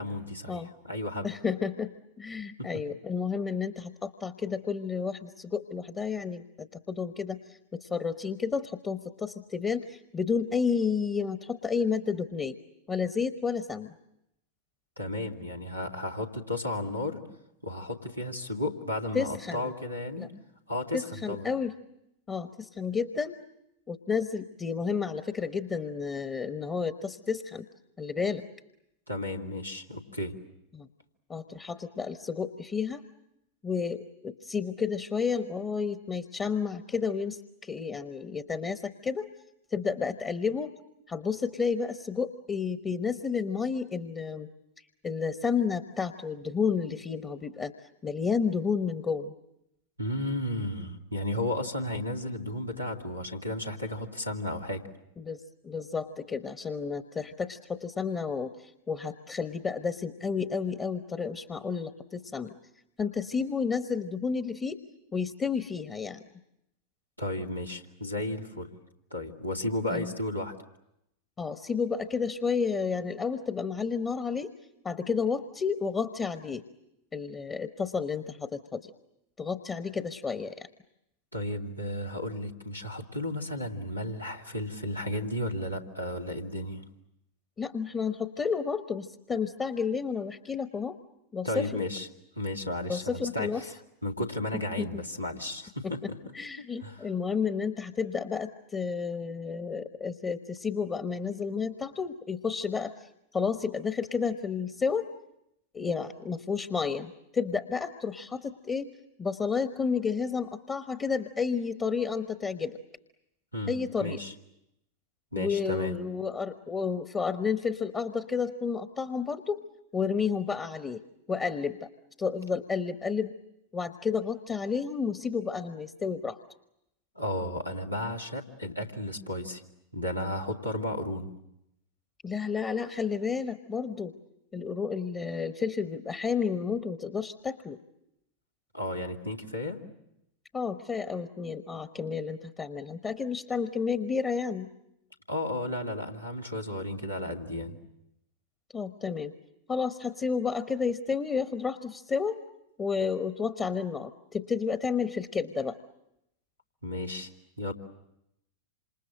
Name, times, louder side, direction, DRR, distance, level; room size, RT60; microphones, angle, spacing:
voice 1, 0.0-1.3 2.6-2.7 15.0-17.2 17.6-20.3 20.7-21.5 29.1-30.3 50.0-54.8 67.2-68.7 69.1-70.5 81.3-86.8 91.4-92.1 92.4-93.7 94.0-96.2 96.8-97.1 113.5-114.3 115.3-116.0 127.2-129.6 129.9-131.3 138.7-139.8 145.3-147.8 156.8-157.3 157.6-157.7, left 1 dB, 90° left, 0 dB, 2.4 m, -33 dB
voice 2, 1.2-12.6 12.9-13.9 19.1-19.7 20.2-20.3 20.9-21.7 22.3-23.4 23.9-27.6 28.0-28.5 30.7-30.9 31.3-33.1 33.6-39.3 39.7-40.7 41.1-44.5 45.0-47.7 48.0-49.3 55.2-62.5 63.0-64.9 65.1-66.2 69.9-70.1 71.4-74.5 74.8-76.6 77.1-78.9 79.4-80.7 87.6-91.0 91.3-91.8 92.9-93.6 94.8-94.9 95.8-96.1 96.3-103.1 103.3-105.1 105.7-108.9 109.2-112.8 113.7-114.2 115.4-119.6 119.9-121.9 122.2-123.3 123.7-126.4 132.2-134.1 134.5-137.8 140.5-144.7 148.7-149.3 149.7-152.4 152.8-155.8, left 5 dB, 20° left, 10 dB, 1.1 m, -31 dB
27.5 x 27.0 x 7.8 m, 0.84 s
figure-of-eight pair, 90°, 0 cm